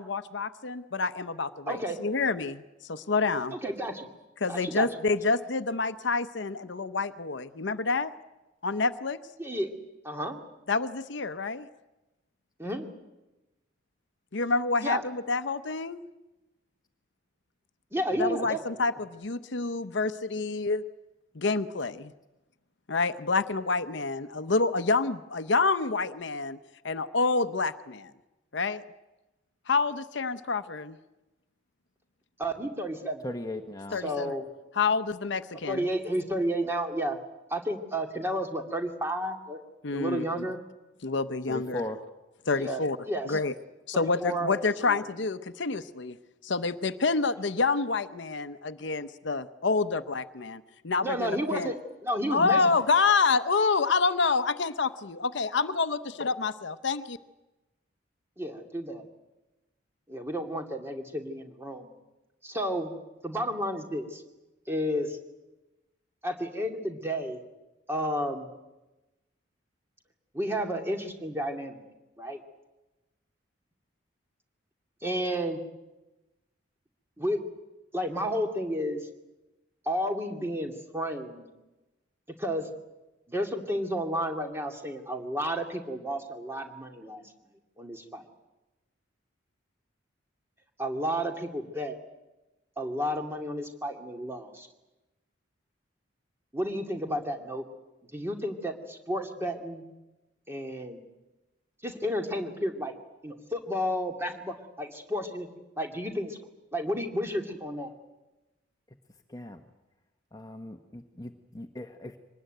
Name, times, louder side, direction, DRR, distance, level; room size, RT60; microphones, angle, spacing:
voice 1, 0.0-3.5 4.4-8.1 8.6-9.2 10.7-11.7 14.3-16.0 18.2-20.8 21.3-22.1 22.9-26.6 26.8-28.1 28.5-28.8 29.7-31.0 33.9-34.4 34.7-35.9 39.8-40.4 41.0-41.8 42.5-43.0 43.3-43.5 43.9-46.2 46.4-51.7 52.3-57.2, left 4 dB, 65° left, 12 dB, 0.8 m, -28 dB
voice 2, 1.7-2.0 3.5-4.1 4.5-4.9 9.4-9.7 10.0-10.4 12.6-12.9 14.8-15.0 17.9-18.6 32.4-33.3 34.0-34.5 35.7-37.2 37.5-39.6 39.9-40.6 42.6-43.4 43.9-44.5 44.9-45.0 51.0-51.8 52.0-52.6 58.4-59.0 60.1-61.9 62.4-62.9 63.2-64.2 64.7-65.2 66.2-67.4 67.9-68.5 70.3-71.8 72.2-72.4 75.0-75.6 77.2-77.4 77.9-79.1 79.9-81.4 82.4-82.7 83.3-87.2 87.8-88.2 90.8-92.0 92.8-94.7 96.5-97.6 98.1-99.8 100.5-101.0 101.8-102.9 103.2-105.5 105.8-106.4 106.7-107.9, equal, 10° right, 3 dB, 2.5 m, -31 dB
voice 3, 33.2-34.0 41.5-42.0 109.3-109.6 110.3-112.2, left 1 dB, 20° left, 5 dB, 1.2 m, -38 dB
24.5 x 20.0 x 9.2 m, 1.0 s
head